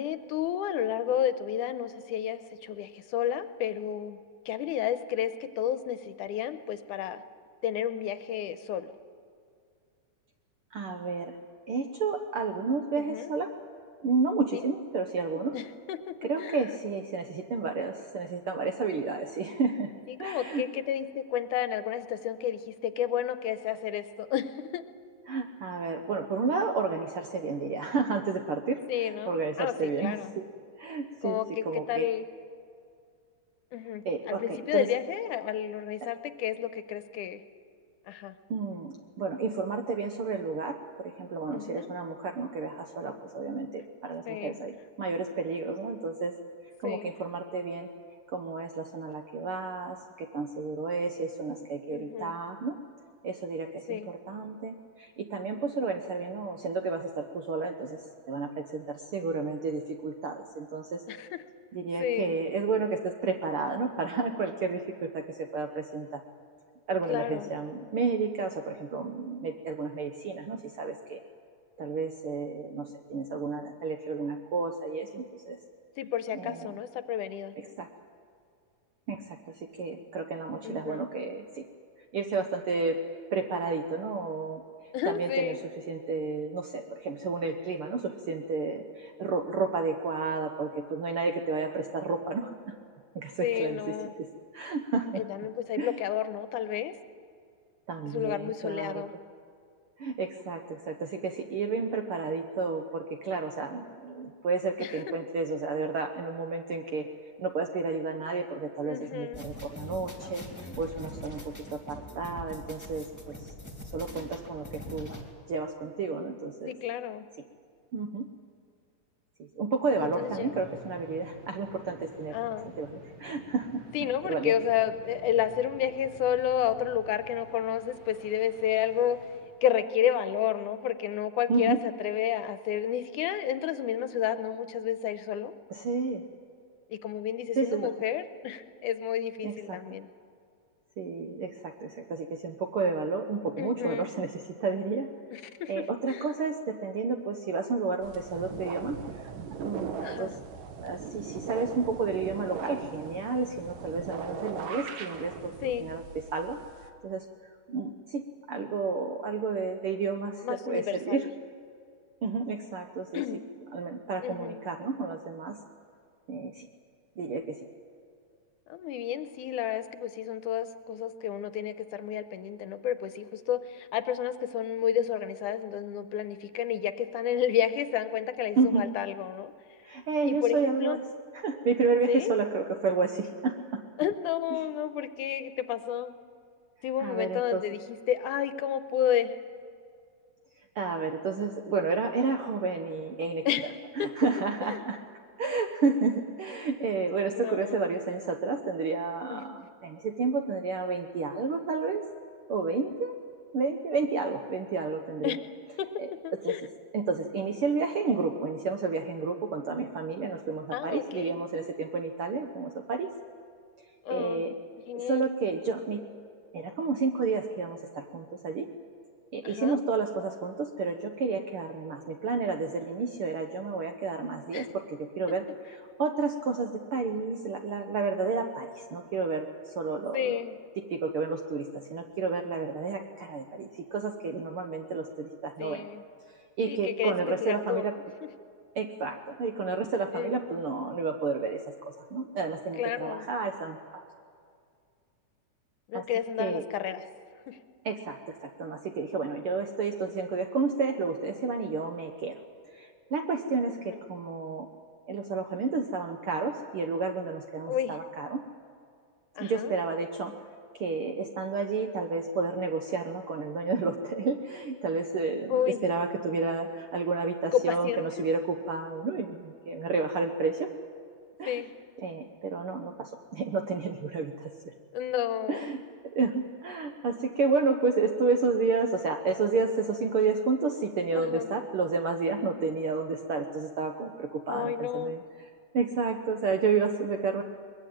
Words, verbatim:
Eh, tú a lo largo de tu vida, no sé si hayas hecho viajes sola, pero ¿qué habilidades crees que todos necesitarían, pues, para tener un viaje solo? A ver, he hecho algunos viajes Ujú. sola, no muchísimos, Sí. pero sí algunos. Creo que sí, se necesitan varias se necesitan varias habilidades, sí. Sí, como, ¿qué qué te diste cuenta en alguna situación que dijiste: "Qué bueno que sé hacer esto"? A ver, bueno, por un lado, organizarse bien, diría, antes de partir, Sí, ¿no? Ah, organizarse sí, bien, claro. sí. Sí, Como sí, que, ¿qué como que tal? Ujú. eh, Al okey, principio del entonces, viaje, al organizarte, ¿qué es lo que crees que? Ajá. mm, bueno, informarte bien sobre el lugar, por ejemplo, bueno, si eres Ujú. una mujer, ¿no?, que viaja sola, pues, obviamente, para las mujeres hay Sí, mayores peligros, ¿no? Entonces, como que sí. informarte bien cómo es la zona a la que vas, qué tan seguro es, si hay zonas que hay que Ujú. evitar, ¿no? Eso diría que es Sí. importante. Y también, pues, organizar bien, ¿no? Siendo que vas a estar tú sola, entonces te van a presentar seguramente dificultades. Entonces, diría Sí, que es bueno que estés preparada, ¿no? Para cualquier dificultad que se pueda presentar. Alguna claro. emergencia médica, o sea, por ejemplo, me- algunas medicinas, ¿no? Si sabes que tal vez, eh, no sé, tienes alguna alergia a alguna cosa y eso, entonces, Sí, por si acaso, ¿no? eh, Estar prevenido. exacto, exacto. Así que creo que en la mochila es bueno Ujú. que sí, irse bastante preparadito, ¿no? También tener Sí, suficiente, no sé, por ejemplo, según el clima, ¿no? Suficiente ro- ropa adecuada, porque pues no hay nadie que te vaya a prestar ropa, ¿no? En caso de que sí, la no. necesites. Y también, pues, hay bloqueador, ¿no? Tal vez. Es un lugar muy También, claro. soleado. Exacto, exacto. Así que sí, ir bien preparadito, porque claro, o sea, mm, puede ser que te encuentres, o sea, de verdad, en un momento en que no puedas pedir ayuda a nadie porque tal vez es muy Ujú. tarde por la noche o es una zona un poquito apartada, entonces, pues, solo cuentas con lo que tú llevas contigo, ¿no? Sí, Entonces, claro. sí. Ujú. Sí, sí. Un poco de Y valor entonces también ya creo que es una habilidad. Algo importante es tener ah, bastante valor. sí, ¿no? Ser Porque, o valiente. sea, e el hacer un viaje solo a otro lugar que no conoces, pues sí debe ser algo que requiere valor, ¿no? Porque no cualquiera Ujú. se atreve a hacer, ni siquiera dentro de su misma ciudad, ¿no? Muchas veces a ir solo. Sí, Y como bien dices, sí, sí, siendo no, mujer, es muy difícil exacto. también. Sí, exacto, exacto. Así que sí, un poco de valor, un poco, mucho valor Ujú. se necesita, diría. Eh, otra cosa es, dependiendo, pues, si vas a un lugar donde se habla otro idioma, mm, Ajá. pues, así, si sabes un poco del idioma local, genial, si no, tal vez al menos el inglés, el inglés pues por lo Sí, general te salva. Entonces, mm, sí, algo, algo de, de idiomas te más puede servir. universal. Ujú, exacto, sí, sí, al men- para Ujú. comunicar, ¿no? Con los demás, eh, sí, diría que sí. Ah, muy bien, sí, la verdad es que pues sí, son todas cosas que uno tiene que estar muy al pendiente, ¿no? Pero pues sí, justo hay personas que son muy desorganizadas, entonces no planifican y ya que están en el viaje se dan cuenta que les hizo Ujú. falta algo, ¿no? Eh, Y yo por soy algo ejemplo, así. Mi primer viaje ¿sí? sola creo que fue algo así. No, no, ¿por qué? ¿Qué te pasó? Sí, hubo un A ver, momento donde entonces, dijiste, ay, ¿cómo pude? a ver, entonces, bueno, era, era joven y, e inexperta. Eh, bueno, esto ocurrió hace No. varios años atrás, tendría, en ese tiempo tendría veinte algo tal vez, o veinte, veinte, veinte algo, veinte algo tendría. Eh, entonces, entonces, inicié el viaje en grupo, iniciamos el viaje en grupo con toda mi familia, nos fuimos a Ah, París, okey. vivíamos en ese tiempo en Italia, fuimos a París. Ah, Eh, Solo genial. que yo, mi, era como cinco días que íbamos a estar juntos allí. Eh, Ajá. hicimos todas las cosas juntos, pero yo quería quedarme más. Mi plan era desde el inicio, era yo me voy a quedar más días porque yo quiero ver otras cosas de París, la, la, la verdadera París. No quiero ver solo lo, lo Sí, típico que ven los turistas, sino quiero ver la verdadera cara de París y cosas que normalmente los turistas no ven. sí. Y Sí, que que querías con el resto de la investigar tú. familia, exacto, y con el resto de la Sí, familia, pues no, no iba a poder ver esas cosas, ¿no? Además tenían que claro. trabajar, estaban ocupados. No Así querías andar a las que carreras. exacto, exacto, ¿no? Así que dije, bueno, yo estoy estos cinco días con ustedes, luego ustedes se van y yo me quedo. La cuestión es que Ujú. como los alojamientos estaban caros y el lugar donde nos quedamos Uy, estaba caro, yo ajá. esperaba, de hecho, que estando allí tal vez poder negociar, ¿no? Con el dueño del hotel, tal vez eh, Uy, esperaba que tuviera alguna habitación que compasión. no se hubiera ocupado, ¿no? Y que me rebajara el precio, Sí. eh, pero no, no pasó, no tenía ninguna habitación. No. Así que bueno, pues estuve esos días, o sea, esos días, esos cinco días juntos sí tenía dónde Ajá. estar, los demás días no tenía dónde estar, entonces estaba como preocupada, ¿no? Ay, Pensando no. en exacto, o sea, yo iba a quedarme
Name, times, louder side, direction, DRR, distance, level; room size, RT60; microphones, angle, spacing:
voice 1, 0.0-4.2 4.5-7.2 7.6-8.9 13.0-13.3 14.5-14.7 15.5-16.6 20.1-24.8 28.9-30.3 31.2-32.2 33.7-37.4 38.1-38.3 41.5-41.9 44.3-44.6 46.8-47.1 51.9-52.4 53.9-54.1 61.1-61.4 62.0-62.3 67.1-67.5 76.0-77.6 80.6-81.1 84.9-85.6 93.4-94.1 95.2-96.9 98.1-99.1 104.8-105.0 108.8-109.5 116.7-117.3 120.0-120.6 122.3-122.7 123.9-129.2 129.6-135.5 136.9-140.1 143.6-144.1 145.3-146.3 150.0-150.3 155.6-155.9 160.4-161.3 163.1-163.4 164.2-164.6 168.7-179.5 180.3-181.0 182.1-182.3 184.0-186.1 186.8-187.8 188.1-189.3 193.5-193.7 194.0-194.1 194.7-194.8 197.3-197.9 199.3-199.6 205.2-205.4 205.8-205.9 206.2-206.6 210.7-211.4 214.0-214.5 214.9-215.3 219.4-219.8 224.5-224.7 230.1-230.6 235.6-236.0 236.7-238.0 240.1-240.6 242.8-243.3 245.9-247.0 247.5-247.6 253.9-254.0 257.7-258.0 259.4-259.7 265.5-265.9 267.5-268.0 271.5-271.7 274.9-275.7 281.1-281.5 284.5-285.1, left 10 dB, 80° left, 12 dB, 2.2 m, -31 dB
voice 2, 10.7-11.3 11.7-13.5 14.0-15.5 16.2-19.9 20.2-20.6 25.3-30.4 30.8-31.4 31.6-32.1 34.0-34.9 38.5-46.3 46.8-47.9 48.3-52.7 53.2-58.0 58.3-61.0 61.7-66.2 66.9-71.2 71.8-75.6 76.3-76.7 77.8-77.9 79.1-79.4 79.8-81.6 82.1-83.0 83.3-84.6 85.0-85.5 85.9-92.7 93.1-93.8 94.5-95.2 95.8-96.0 97.9-99.0 100.0-107.1 107.4-110.4 110.8-113.5 113.9-115.1 115.5-116.7 117.9-118.3 119.6-122.4 122.8-123.8 124.2-124.5 131.5-131.8 135.7-136.2 137.6-137.9 139.4-139.8 141.0-145.1 145.7-149.3 149.6-150.3 150.8-155.5 155.8-156.0 156.3-156.6 157.0-157.2 157.7-158.2 158.5-161.3 162.2-163.2 163.7-165.6 166.3-166.7 167.2-167.6 178.6-178.8 179.8-181.0 181.4-183.8 187.0-187.6 190.7-193.4 194.0-195.0 195.4-202.0 202.5-203.2 203.5-205.3 206.0-206.1 206.4-206.5 206.9-213.1 214.1-214.5 215.1-216.0 216.5-218.7 219.3-230.4 230.9-235.8 236.6-237.9 238.8-241.6 241.8-244.0 245.9-246.0 246.4-246.6 247.8-252.4 252.7-254.7 255.1-258.4 259.4-260.3 260.8-265.6 265.8-270.7 271.4-271.6 272.0-274.7 275.5-275.8 276.1-285.2 285.7-287.4, right 4 dB, 65° right, 5 dB, 1.4 m, -31 dB
sound 1, 109.3-115.2, left 1 dB, 5° left, 2.6 m, -43 dB
sound 2, 119.9-129.4, left 1 dB, 45° right, 5.7 m, -50 dB
sound 3, 148.0-156.9, right 7 dB, 90° right, 3.0 m, -39 dB
22.0 x 21.5 x 8.8 m, 2.3 s
omnidirectional pair, 3.7 m